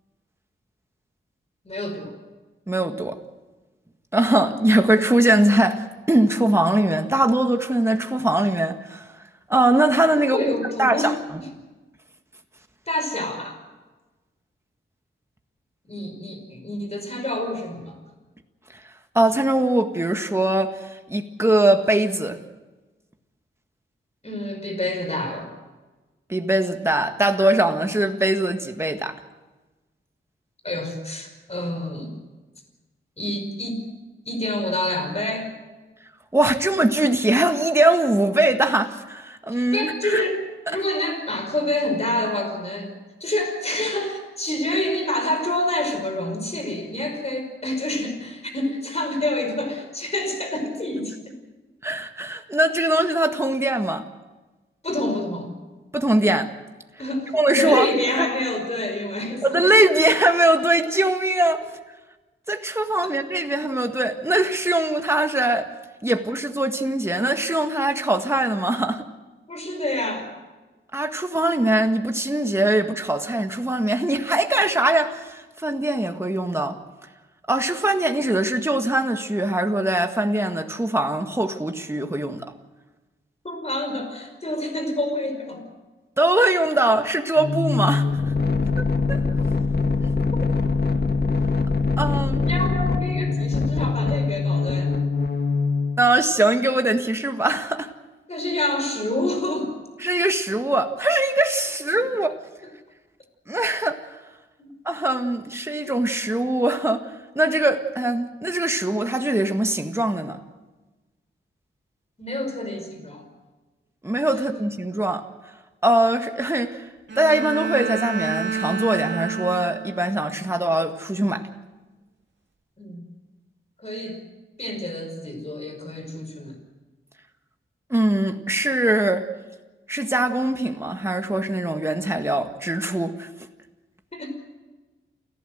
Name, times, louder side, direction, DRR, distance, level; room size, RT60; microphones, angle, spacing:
voice 1, 1.7-2.1 10.3-11.5 12.9-13.6 15.9-18.0 24.2-25.5 30.6-32.1 33.2-33.8 34.3-35.5 39.5-40.4 40.7-51.3 54.8-55.5 57.0-59.6 60.0-60.1 63.0-63.1 69.5-70.3 83.4-85.6 92.5-95.0 98.3-99.7 104.6-104.7 112.2-113.2 122.8-123.0 123.8-124.2 124.6-126.6 134.1-134.3, left 1 dB, 30° left, 5 dB, 5.4 m, -27 dB
voice 2, 2.7-3.2 4.1-9.0 9.5-10.5 10.8-11.4 19.2-22.4 26.3-29.2 36.3-40.2 51.8-54.0 55.9-56.5 57.3-57.9 58.2-58.3 59.4-61.6 62.5-65.7 66.0-69.0 70.9-76.8 77.5-82.5 86.2-88.0 89.1-89.2 90.0-90.1 92.0-92.4 96.0-97.9 100.0-102.4 103.5-104.0 104.9-107.0 107.4-110.4 114.0-115.2 115.8-116.8 117.2-121.5 127.9-129.2 129.9-133.3, right 1 dB, 10° right, 6 dB, 1.7 m, -21 dB
sound 1, 87.4-96.0, left 4 dB, 50° left, 1.8 m, -23 dB
Bowed string instrument, 117.1-120.3, right 6 dB, 60° right, 2.0 m, -28 dB
29.0 x 14.5 x 8.0 m, 1.2 s
wide cardioid pair, 105°, 21 cm